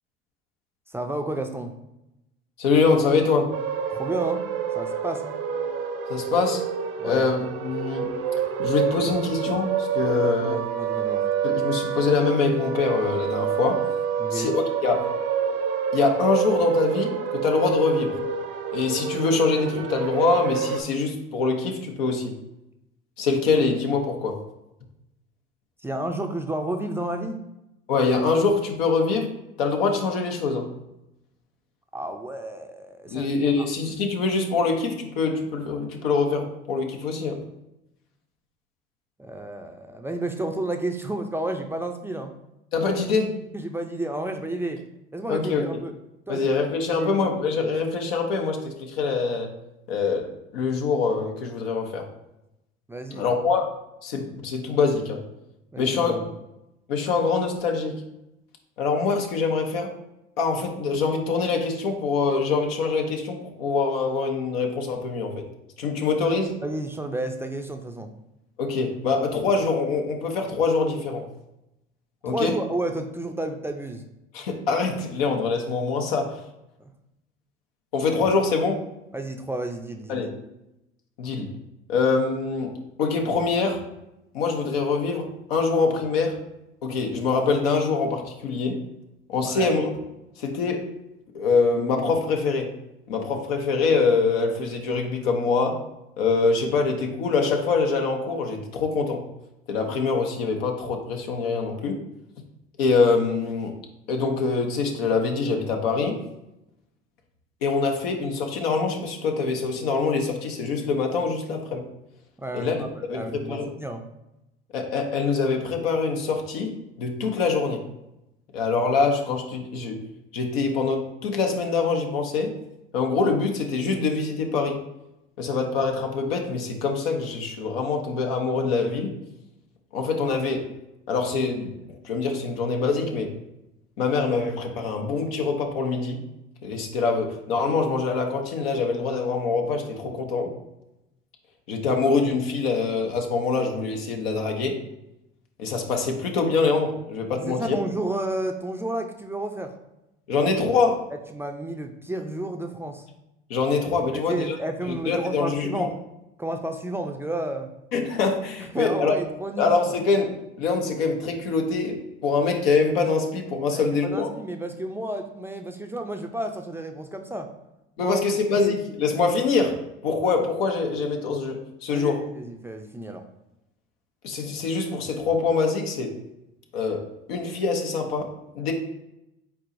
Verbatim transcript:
Ça va ou quoi, Gaston? Salut Léon, ça va et toi? Trop bien, hein? Ça se passe. Ça se passe? Ouais. Euh, je voulais te poser une question parce que euh, Vas-y, vas-y, vas-y, voir. je me suis posé la même avec mon père euh, la dernière fois. C'est Ok. ok, il y a, il y a un jour dans ta vie que tu as le droit de revivre. Et si tu veux changer des trucs, tu as le droit, mais si c'est juste pour le kiff, tu peux aussi. C'est lequel et dis-moi pourquoi. S'il y a un jour que je dois revivre dans ma vie? Ouais, il y a un jour que tu peux revivre, tu as le droit de changer les choses, hein. Ah ouais. Ça, c'est- Et, et si, si tu veux juste pour le kiff, tu peux, tu peux le, tu peux le refaire pour le kiff aussi, hein. Euh, Vas-y, bah, je te retourne la question parce qu'en vrai, j'ai pas d'inspi là. T'as pas d'idée? J'ai pas d'idée. En vrai, j'ai pas d'idée. Laisse-moi Ok, réfléchir un ok. peu. Toi, Vas-y, c'est. réfléchis un peu, moi. j'ai- Réfléchis un peu et moi je t'expliquerai la- euh, le jour euh, que je voudrais refaire. Vas-y. Alors moi, c'est c'est tout basique, hein. Mais je Vas-y, suis un, dis-moi. mais je suis un grand nostalgique. Alors moi, ce que j'aimerais faire. Ah, en fait, j'ai envie de tourner la question pour. euh, j'ai envie de changer la question pour pouvoir avoir une réponse un peu mieux, en fait. Tu, tu m'autorises? Vas-y, change. Bah, c'est ta question de toute façon. Ok. Bah, trois jours. On, on peut faire trois jours différents. Ok? Trois jours. Ah ouais, toi, toujours t'ab- t'abuses. Arrête, Léandre, laisse-moi au moins ça. On fait trois jours, c'est bon? Vas-y, trois, vas-y, dis, dis, dis. Allez. Deal. Euh, ok, première, moi je voudrais revivre un jour en primaire. Ok, je me rappelle d'un jour en particulier. En Ouais. C M un, c'était euh, ma prof préférée. Ma prof préférée, euh, elle faisait du rugby comme moi. Euh, je sais pas, elle était cool. À chaque fois, j'allais en cours, j'étais trop content. C'était la primaire aussi, il n'y avait pas trop de pression ni rien non plus. Et, euh, et donc, euh, tu sais, je te l'avais dit, j'habite à Paris. Et on a fait une sortie. Normalement, je sais pas si toi, tu avais ça aussi. Normalement, les sorties, c'est juste le matin ou juste l'après-midi. Ouais, Et ouais, je là, me elle nous rappelle. avait Ah, je m'en préparé, souviens, hein. elle, elle- elle nous avait préparé une sortie de toute la journée. Et alors là, je- quand je, te- je- j'étais pendant toute la semaine d'avant, j'y pensais. Et en gros, le but, c'était juste de visiter Paris. Ça va te paraître un peu bête, mais c'est comme ça que je, je suis vraiment tombé amoureux de la ville. En fait, on avait. Alors, c'est. Tu vas me dire que c'est une journée basique, mais ma mère elle m'avait préparé un bon petit repas pour le midi. Et c'était là. Normalement, je mangeais à la cantine. Là, j'avais le droit d'avoir mon repas. J'étais trop content. J'étais amoureux d'une fille euh, à ce moment-là. Je voulais essayer de la draguer. Et ça se passait plutôt bien, Léon. Je vais pas te C'est ça mentir. ton jour, euh, ton jour là que tu veux refaire? J'en ai Eh, trois. tu m'as mis le pire jour de France. J'en ai trois. Mais tu Eh, vois, déjà, fais- eh, fais- mais déjà t'es commence dans le par le jugement. suivant. Commence par le suivant parce que là, euh, Mais en vrai, alors, il est trop nul. alors c'est quand même. Léon, c'est quand même très culotté pour un mec qui a même pas d'inspi pour un Ah, seul j'ai des pas d'inspi, jours. mais parce que moi, mais parce que tu vois, moi je vais pas sortir des réponses comme ça. Mais parce Moi, que c'est basique. Laisse-moi finir. Pourquoi, pourquoi j'ai- j'aimais tant ce jeu, ce vas-y, jour? vas-y, vas-y, fais- vas-y, finis alors. C'est c'est juste pour ces trois points basiques. C'est euh, une fille assez sympa. Dès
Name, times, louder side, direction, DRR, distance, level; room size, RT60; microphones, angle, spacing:
voice 1, 0.9-1.7 3.9-4.4 4.7-5.4 7.0-7.3 10.4-11.3 14.2-14.5 25.8-27.4 31.9-33.7 39.2-42.3 43.5-44.8 45.1-45.9 46.3-47.3 52.9-53.2 55.7-56.3 66.6-68.1 72.3-74.0 76.8-76.9 79.1-80.3 89.4-89.8 112.4-112.8 113.1-114.0 147.3-149.7 151.3-153.1 154.1-156.0 156.4-157.7 158.7-160.0 163.7-167.5 168.0-168.2 168.6-168.7 171.9-173.2, right 1 dB, 10° right, 4 dB, 0.4 m, -31 dB
voice 2, 2.6-3.5 6.1-6.6 7.0-8.2 8.6-10.6 11.4-13.8 14.3-15.1 15.9-18.2 18.7-22.3 23.2-24.4 27.9-29.3 29.6-30.7 33.1-37.4 42.7-43.4 45.3-45.7 46.3-49.5 49.9-52.0 53.1-53.7 54.0-55.2 55.8-56.2 56.9-58.0 58.8-59.9 60.4-65.4 65.8-66.6 68.6-71.2 72.2-72.5 74.3-76.4 77.9-78.8 80.1-80.3 81.2-81.5 81.9-83.8 84.3-86.4 86.8-88.9 89.3-89.9 90.4-90.9 91.3-92.7 93.1-95.8 96.2-99.2 99.7-102.0 102.8-103.8 104.1-106.2 107.6-111.8 112.5-113.7 114.7-117.8 118.5-120.0 120.3-122.5 122.9-124.8 125.4-129.2 129.9-130.7 131.1-133.3 134.0-136.2 136.6-140.5 141.7-144.8 145.6-147.8 150.3-151.1 153.5-154.6 154.9-155.9 157.9-159.1 159.6-160.3 160.6-164.3 168.0-172.2 174.2-176.2 176.7-178.7, left 4 dB, 80° left, 3 dB, 0.8 m, -24 dB
sound 1, 3.5-20.8, right 8 dB, 75° right, 0.8 m, -27 dB
4.6 x 4.0 x 2.6 m, 0.89 s
hypercardioid pair, 70°, 29 cm